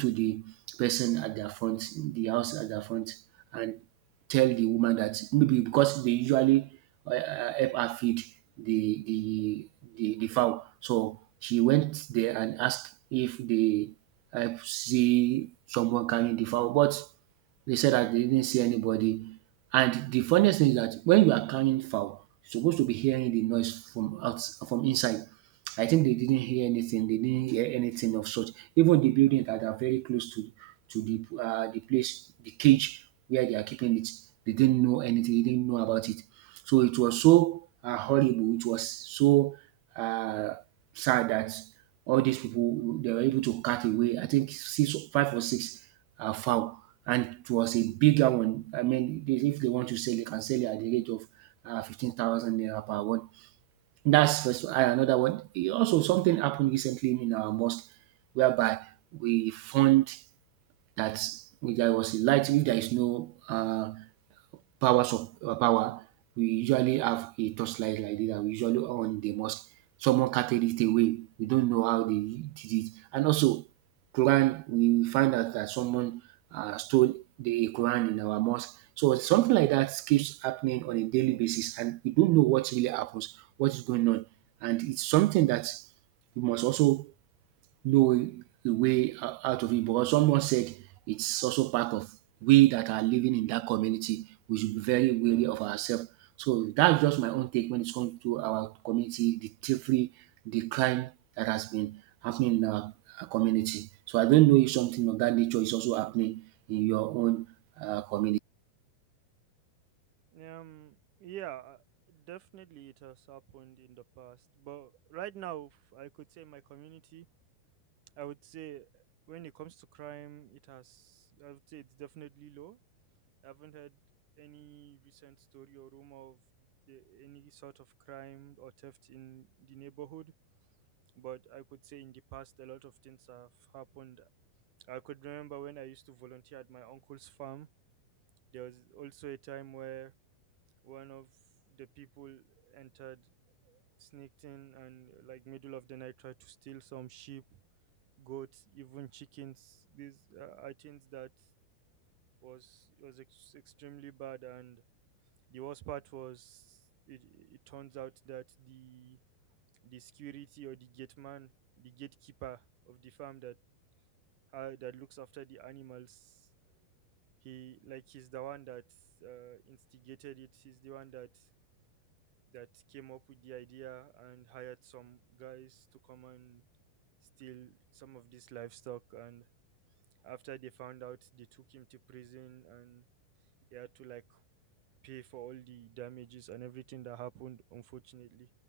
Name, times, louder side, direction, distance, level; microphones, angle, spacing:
voice 1, 0.0-3.2 3.5-3.8 4.3-6.7 7.1-8.3 8.6-9.7 9.9-13.9 14.3-17.1 17.7-19.4 19.7-22.2 22.5-25.3 25.7-33.0 33.3-34.2 34.5-36.2 36.7-39.6 40.0-40.6 41.0-41.7 42.1-45.8 46.2-46.8 47.1-51.3 51.7-53.3 54.1-57.9 58.4-60.2 61.0-64.1 64.8-66.0 66.4-69.7 70.0-73.6 74.1-76.2 76.5-84.3 84.6-85.8 86.4-87.1 87.8-92.1 92.4-96.1 96.4-100.1 100.5-101.1 101.4-107.5 107.8-108.4, right 18 dB, 85° right, 2.7 m, -27 dB
voice 2, 110.3-117.3 118.2-122.8 123.4-124.0 124.4-126.4 126.9-130.3 131.2-134.3 134.9-137.7 138.5-140.1 140.8-141.3 141.7-143.3 143.7-147.4 148.2-151.3 152.4-154.8 155.5-156.8 157.1-159.2 159.8-163.6 164.5-166.5 167.4-168.9 169.2-171.5 172.5-176.6 177.4-179.5 180.2-183.0 183.7-184.4 185.0-188.5, right 13 dB, 65° right, 2.5 m, -48 dB
omnidirectional pair, 4.3 m